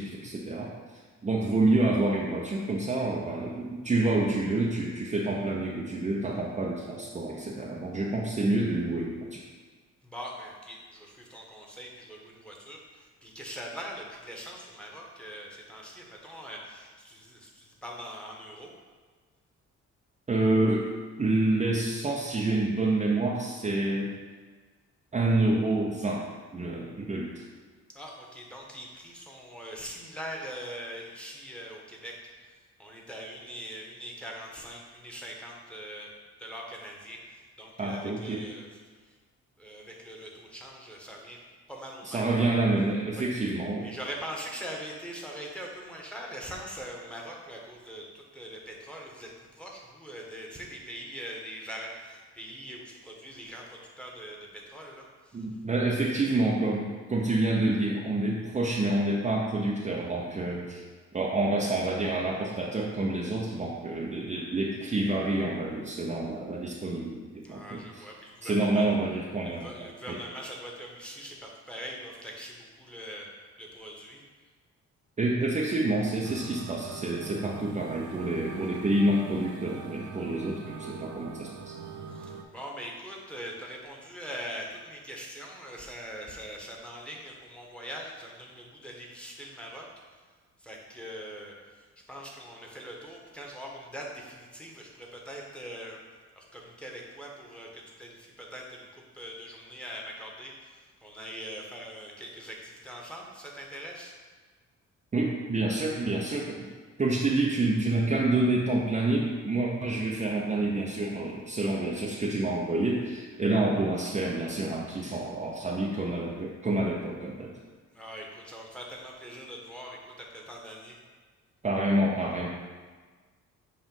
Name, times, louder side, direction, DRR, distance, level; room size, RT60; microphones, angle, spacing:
voice 1, 0.0-9.4 20.3-20.9 21.2-24.1 25.1-26.2 26.5-27.4 37.8-38.4 42.0-43.9 55.3-60.8 61.1-68.1 68.4-70.2 75.2-81.7 105.1-106.7 107.0-117.6 121.6-122.5, right 2 dB, 25° right, -3 dB, 0.7 m, -28 dB
voice 2, 10.0-18.7 27.9-32.2 32.8-36.1 36.4-38.7 39.6-41.4 41.7-42.2 43.1-43.2 43.8-55.4 67.4-68.8 69.4-73.3 73.6-74.2 82.1-89.9 90.6-91.5 92.1-96.0 96.4-104.1 117.9-121.0, equal, 5° left, -2 dB, 1.2 m, -42 dB
sound 1, 76.2-82.4, right 6 dB, 75° right, 0.7 m, -41 dB
7.3 x 2.5 x 5.4 m, 1.4 s
cardioid pair, 90°, 30 cm